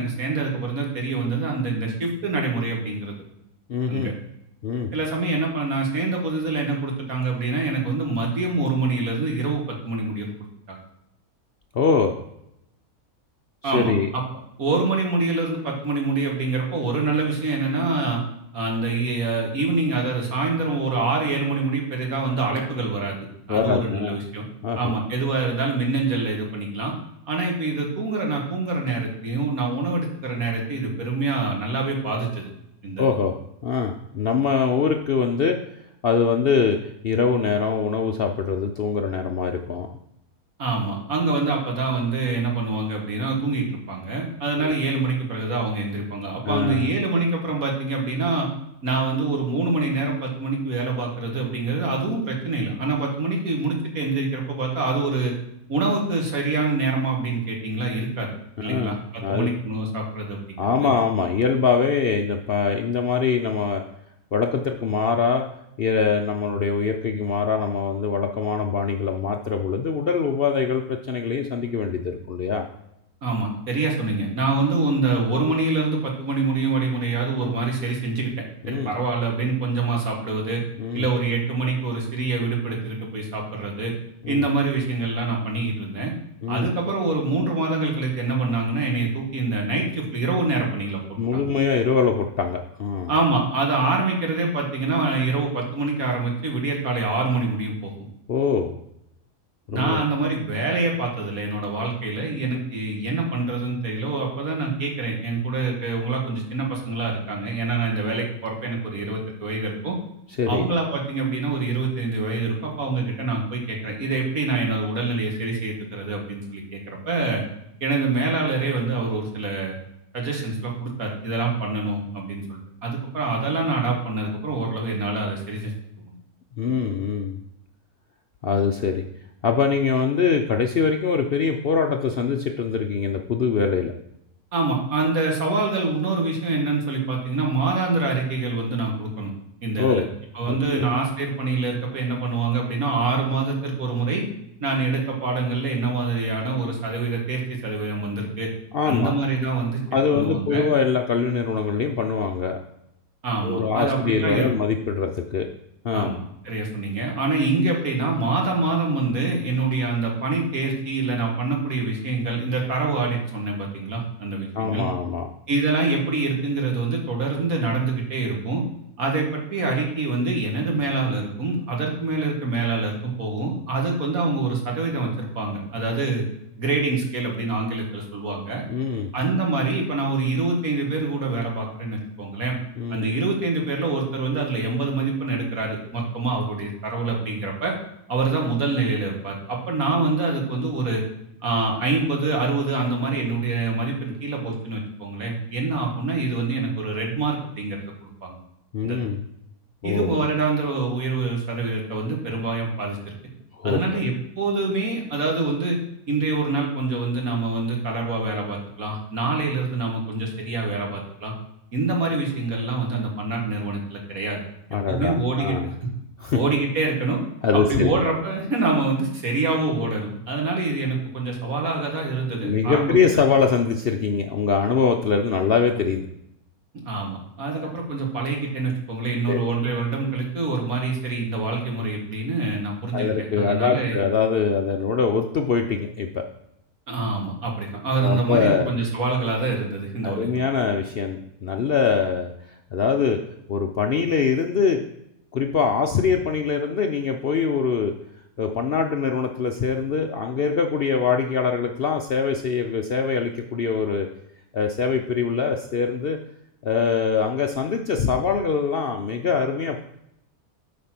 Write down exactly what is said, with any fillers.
சேர்ந்ததுக்கப்புறம் தான் தெரிய வந்தது, அந்த இந்த ஷிஃப்ட் நடைமுறை அப்படிங்கிறது அங்க. ம்ஹ்ம். ம். சில சமயம் என்ன பண்ண நான் சேர்ந்த புதுதில என்ன குடுத்துட்டாங்க அப்படின்னா, எனக்கு வந்து மதியம் ஒரு மணியிலிருந்து இரவு பத்து மணி முடிய குடுத்துட்டாங்க. ஓ! ஆமா. சரி. அப்ப ஒரு மணி முடியலிருந்து பத்து மணி முடிய அப்படிங்கிறப்போ, ஒரு நல்ல விஷயம் என்னன்னா, அந்த ஈ ஈவினிங் அதாவது சாயந்திரம் ஒரு ஆறு, ஏழு மணி முடிய பெரிதா வந்து அழைப்புகள் வராது. அது ஒரு வராது. நல்ல விஷயம். ஆஹா. ஆமா. எதுவா இருந்தாலும் மின்னஞ்சல்ல இது பண்ணிக்கலாம். ஆனா, இப்ப இது தூங்குற நான் தூங்குற நேரத்தையும், நான் உணவு எடுத்துக்கிற நேரத்தையும் இது பெருமையா நல்லாவே பாதிச்சது. இந்த இது. ஓஹோ! ஆ. நம்ம ஊருக்கு வந்து அது வந்து இரவு நேரம், உணவு சாப்பிடுறது, தூங்குற நேரமா இருக்கும். ஆமா. அங்க வந்து அப்பதான் வந்து என்ன பண்ணுவாங்க அப்படின்னா, தூங்கிட்டு இருப்பாங்க. அதனால ஏழு மணிக்கு பிறகு தான் அவங்க எந்திரிப்பாங்க. அப்ப ஆ. அந்த ஏழு மணிக்கு அப்புறம் பார்த்தீங்க அப்படின்னா, நான் வந்து ஒரு மூணு மணி நேரம் பத்து மணிக்கு வேலை பார்க்குறது அப்படிங்கிறது அதுவும் பிரச்சனை இல்ல. ஆனா பத்து மணிக்கு முடிச்சுட்டு எந்திரிக்கிறப்ப பார்த்தா, அது ஒரு உணவுக்கு சரியான நேரமா அப்படின்னு கேட்டீங்களா, இருக்காது. ஆ. இல்லைங்களா? பத்து அது மணிக்கு உணவு சாப்பிடுறது அப்படிங்கிறது. ஆமா, ஆமா. இயல்பாவே இந்த ப இந்த மாரி நம்ம வழக்கத்திற்கு மாறா, எ நம்மளுடைய இயற்கைக்கு மாறா நம்ம வந்து வழக்கமான பாணிகள மாத்துற பொழுது, உடல் உபாதைகள், பிரச்சனைகளையும் சந்திக்க வேண்டியது இருக்கும் இல்லையா? ஆமா. சரியா சொன்னீங்க. நான் வந்து இந்த ஒரு மணியிலிருந்து பத்து மணி முடியும் வழிமுறையாவது ஒரு மாரி சரி செஞ்சுக்கிட்டேன். சரி ம், பரவால்ல அப்படின்னு கொஞ்சமா சாப்பிடுவது, இல்ல ம், ஒரு எட்டு மணிக்கு ஒரு சிறிய விடுப்பு எடுத்துக்கிட்டு போய் சாப்பிடுறது, இந்த ம், மாரி விஷயங்கள்லாம் நான் பண்ணிக்கிட்டு இருந்தேன். ம். அதுக்கப்புறம் ஒரு மூன்று மாதங்கள் கழித்து என்ன பண்ணாங்கன்னா, என்னைய தூக்கி இந்த நைட் ஷிஃப்ட் இரவு நேர பணியில போட்டுட்டாங்க. முழுமையா இரவுல போட்டாங்க. ம். ஆமா. அது ஆரம்பிக்கிறதே பார்த்தீங்கன்னா, இரவு பத்து மணிக்கு ஆரம்பிச்சு விடியற்காலை ஆறு மணி முடியும் போகும். ஓ! ரொம்ப நான் அந்த மாரி வேலையே பார்த்ததில்ல என்னோட வாழ்க்கையில. எனக்கு என்ன பண்றதுன்னு தெரியல. அப்பதான் நான் கேட்கிறேன். என் கூட இருக்கிறவங்கலாம் கொஞ்சம் சின்ன பசங்களா இருக்காங்க. ஏன்னா, நான் இந்த வேலைக்கு போறப்ப எனக்கு ஒரு இருபத்தி எட்டு வயது இருக்கும். சரி. அவங்களா பார்த்தீங்க அப்படின்னா, ஒரு இருபத்தி ஐந்து வயது இருக்கும். அப்ப அவங்க கிட்ட நான் போய் கேட்கிறேன். "இத எப்படி நான் என்னோட உடல்நிலைய சரி செய்துக்கிறது?" அப்படின்னு சொல்லி கேட்கிறப்ப, எனது மேலாளரே வந்து அவர் ஒரு சில சஜஷன்ஸ்லாம் குடுத்தாரு. "இதெல்லாம் பண்ணணும்." அப்படின்னு சொல்லிட்டு. அதுக்கப்புறம் அதெல்லாம் நான் அடாப்ட் பண்ணதுக்கப்புறம் ஓரளவு என்னால அத சரி செஞ்சுக்க முடியும். ம், ம். அது சரி. அப்ப நீங்க வந்து கடைசி வரைக்கும் ஒரு பெரிய போராட்டத்த சந்திச்சுட்டு இருந்திருக்கீங்க, இந்த புது வேலையில. ஆமா. அந்த சவால்கள் இன்னொரு விஷயம் என்னன்னு சொல்லி பார்த்தீங்கன்னா, மாதாந்திர அறிக்கைகள் வந்து நான் குடுக்கணும், இந்த ஓ! இதுல. இப்ப வந்து ஓகே. நான் ஆசிரியர் பணியில இருக்கப்ப என்ன பண்ணுவாங்க அப்டின்னா, ஆறு மாதத்திற்கு ஒரு முறை நான் எடுத்த பாடங்கள்ல என்ன மாதிரியான ஒரு சதவீத தேர்ச்சி சதவீதம் வந்திருக்கு. அந்த ஆமா. மாரி தான் வந்து அது செக் வந்து பண்ணுவாங்க. பொதுவா எல்லா கல்வி நிறுவனங்கள்லயும் பண்ணுவாங்க. ஆமா. ஒரு அது அப்படித்தான் ஆசிரியர இருக்கும். மதிப்பிடுறதுக்கு. ஆ. ஆமா. சரியா சொன்னீங்க. ஆனா இங்க எப்படின்னா, மாதம் மாதம் வந்து என்னுடைய அந்த பணி தேர்ச்சி, இல்ல நான் பண்ணக்கூடிய விஷயங்கள், இந்த தரவு ஆடிட் சொன்னேன் பார்த்தீங்களா? அந்த விஷயங்கள். ஆமா, ஆமா. இதெல்லாம் எப்படி இருக்குங்கிறது வந்து தொடர்ந்து நடந்துகிட்டே இருக்கும். அதை பற்றிய அறிக்கை வந்து எனது மேலாளருக்கும், அதற்கு மேல இருக்க மேலாளருக்கும் போகும். அதுக்கு வந்து அவங்க ஒரு சதவீதம் வச்சிருப்பாங்க. அதாவது கிரேடிங் ஸ்கேல் அப்படின்னு ஆங்கிலத்தில சொல்லுவாங்க. ம், அந்த மாரி இப்ப நான் ஒரு இருபத்தி ஐந்து பேர் கூட வேலை பார்க்குறேன்னு வச்சுக்கோங்களேன். அந்த ம். இருபத்தி ஐந்து பேர்ல ஒருத்தர் வந்து அதுல எண்பது மதிப்பெண் எடுக்கிறாரு. மொத்தமா அவருடைய தரவுல அப்படிங்கிறப்ப, அவர் தான் முதல் நிலையில இருப்பார். அப்ப நான் வந்து அதுக்கு வந்து ஒரு ஆ ஐம்பது, அறுபது அந்த மாரி என்னுடைய மதிப்பெண் கீழ போச்சுன்னு வச்சுக்கோங்களேன். என்ன ஆகும்னா, இது வந்து எனக்கு ஒரு ரெட் மார்க் அப்படிங்கிறத குடுப்பாங்க. இந்த இது. ம். ஓ! இது வருடாந்திர உயர்வு சதவீதத்த வந்து பெரும்பாயம் பாதிச்சிருக்கு. அதனால ஓஹோ! எப்போதுமே அதாவது வந்து இன்றைய ஒரு நாள் கொஞ்சம் வந்து நாம வந்து தளர்வா வேலை பார்த்துக்கலாம். நாளையிலிருந்து நாம கொஞ்சம் சரியா வேலை பார்த்துக்கலாம். இந்த மாரி விஷயங்கள்லாம் வந்து அந்த பன்னாட்டு நிறுவனத்தில கிடையாது. எப்பவுமே அடடா! ஆ. ஓடிக்கிட்டு ஓடிக்கிட்டே இருக்கணும். அது அப்படி சரி. ஓடுறப்ப நாம வந்து சரியாவும் ஓடணும். அதனால இது எனக்கு கொஞ்சம் சவாலாக தான் இருந்தது மிகப்பெரிய ஆரம்பத்தில. சவால சந்திச்சிருக்கீங்க. உங்க அனுபவத்துல இருந்து நல்லாவே தெரியுது. ஆமா. அதுக்கப்புறம் கொஞ்சம் பழகிக்கிட்டேன்னு வச்சுக்கோங்களேன். இன்னொரு சரி. ஒன்றரை வருடம் கழித்து ஒரு மாரி சரி இந்த வாழ்க்கை முறை எப்படின்னு நான் புரிஞ்சுக்கிட்டேன். அதற்கு அதனால அடாப்ட் அதாவது அதனோட ஒத்து போயிட்டீங்க இப்ப. ஆமா. அப்படிதான். அது அந்த ரொம்ப மாரி கொஞ்சம் சவால்களா தான் இருந்தது இந்த வழிமுறை. அருமையான விஷயம். நல்ல அதாவது ஒரு பணியில இருந்து குறிப்பா ஆசிரியர் பணியில இருந்து நீங்க போய் ஒரு அ பன்னாட்டு நிறுவனத்தில சேர்ந்து, அங்க இருக்கக்கூடிய வாடிக்கையாளர்களுக்கெல்லாம் சேவை செய்ய சேவை அளிக்கக்கூடிய ஒரு அ சேவை பிரிவுல சேர்ந்து, அ அங்க சந்திச்ச சவால்கள்லாம் மிக அருமையா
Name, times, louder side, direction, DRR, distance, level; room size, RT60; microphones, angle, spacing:
voice 1, 0.0-3.1 3.9-4.1 4.9-10.3 10.7-10.8 13.6-14.2 14.6-18.2 18.5-23.2 23.5-24.4 24.8-26.9 27.3-32.5 32.8-33.1 40.6-48.5 48.8-55.4 55.7-58.3 58.6-60.7 73.2-78.3 78.7-80.6 80.9-84.0 84.3-86.1 86.5-91.0 91.3-91.5 93.1-97.9 99.7-110.0 110.5-117.4 117.8-119.8 120.1-125.7 126.0-126.1 126.7-126.8 134.5-139.3 139.6-140.0 140.3-144.2 144.6-148.5 148.8-149.8 150.1-150.7 153.2-154.5 155.9-164.8 165.5-168.6 169.0-176.2 176.6-178.6 179.1-182.6 182.9-187.7 188.1-191.0 191.4-198.4 198.8-199.0 199.8-203.1 203.6-205.8 206.1-211.3 211.7-214.4 214.9-215.9 216.3-217.2 217.5-222.9 226.8-234.0 236.9-240.4, right 3 dB, 70° right, 0 dB, 2.1 m, -25 dB
voice 2, 3.7-4.1 4.6-4.9 11.7-12.2 13.7-14.1 23.5-24.1 24.6-24.9 33.0-33.4 33.6-35.6 36.0-36.8 37.0-39.9 44.6-44.8 46.5-46.9 58.6-59.0 59.2-59.5 60.6-63.8 64.3-65.4 65.8-72.7 78.6-78.9 80.8-81.1 84.2-84.4 86.4-86.7 91.2-93.1 98.3-98.7 99.7-100.0 110.4-110.7 126.6-127.4 128.4-129.0 129.4-133.9 139.8-140.1 140.5-140.8 148.7-149.2 149.9-152.6 153.4-155.5 155.8-156.2 164.6-165.3 178.7-179.1 182.8-183.1 198.7-199.2 199.8-200.2 203.6-204.0 214.7-215.7 216.2-216.4 217.4-217.9 222.4-226.1 227.5-227.7 229.3-229.5 232.9-236.2 238.0-238.7 240.0-242.3 242.7-243.2 243.5-244.8 245.3-247.9 248.4-254.1 254.5-256.2 256.6-259.8, left 6 dB, 60° left, 4 dB, 0.6 m, -23 dB
8.6 x 4.2 x 5.9 m, 0.81 s
omnidirectional pair, 1.5 m